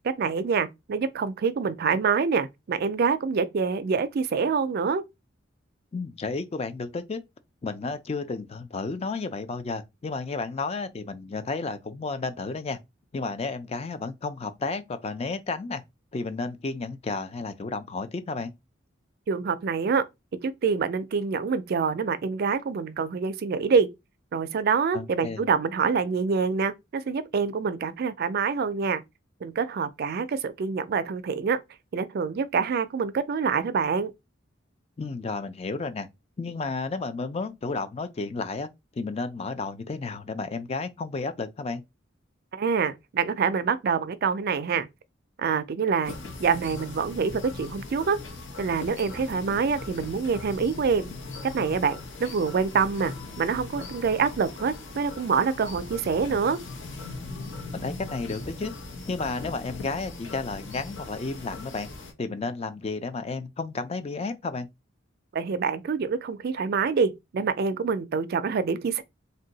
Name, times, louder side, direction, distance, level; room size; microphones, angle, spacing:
voice 1, 0.0-5.0 19.3-20.1 20.4-23.9 24.3-29.0 29.4-31.6 31.9-34.1 42.5-44.9 45.4-46.1 46.4-48.2 48.6-51.1 51.4-56.6 65.3-69.0, right 5 dB, 55° right, 0.4 m, -26 dB
voice 2, 5.9-7.2 7.6-12.8 13.1-15.8 16.1-18.5 24.9-25.5 35.0-36.1 36.4-41.8 57.8-58.7 59.1-61.9 62.2-64.7, left 3 dB, 30° left, 0.4 m, -32 dB
sound 1, 46.0-62.1, left 3 dB, 75° left, 0.9 m, -39 dB
2.7 x 2.2 x 3.9 m
head